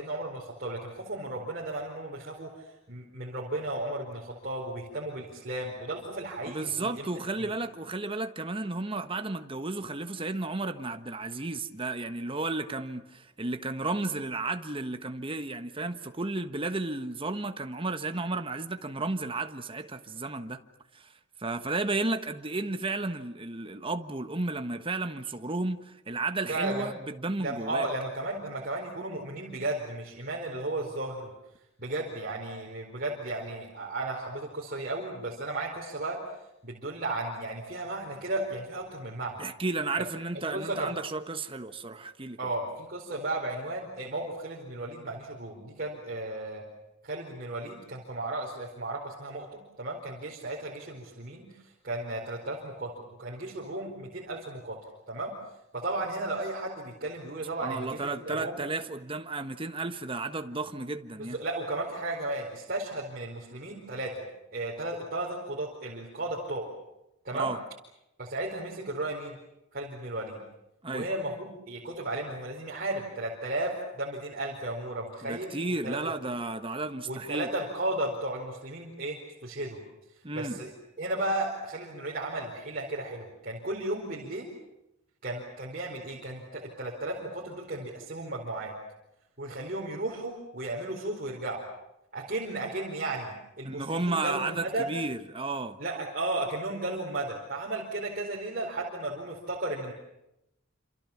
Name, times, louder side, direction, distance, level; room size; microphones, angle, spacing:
voice 1, 0.0-7.0 7.4-7.6 26.5-26.9 27.4-31.3 31.8-36.2 36.6-39.4 40.0-40.1 40.5-40.9 42.4-46.6 47.0-51.5 51.8-54.8 55.1-55.3 55.7-58.6 61.2-64.2 64.5-66.7 67.2-67.5 68.2-69.4 69.7-70.4 70.9-75.5 75.8-76.1 77.1-79.8 80.3-80.7 81.0-84.5 85.2-88.8 89.4-91.7 92.1-94.9 95.8-99.9, right 2 dB, 45° right, 4.5 m, -34 dB
voice 2, 6.4-20.6 20.9-21.1 21.4-27.9 39.4-42.4 57.6-61.4 67.3-67.6 70.8-71.1 75.2-77.5 80.2-80.6 93.6-95.8, right 3 dB, 25° right, 1.3 m, -33 dB
27.5 x 27.5 x 7.2 m
head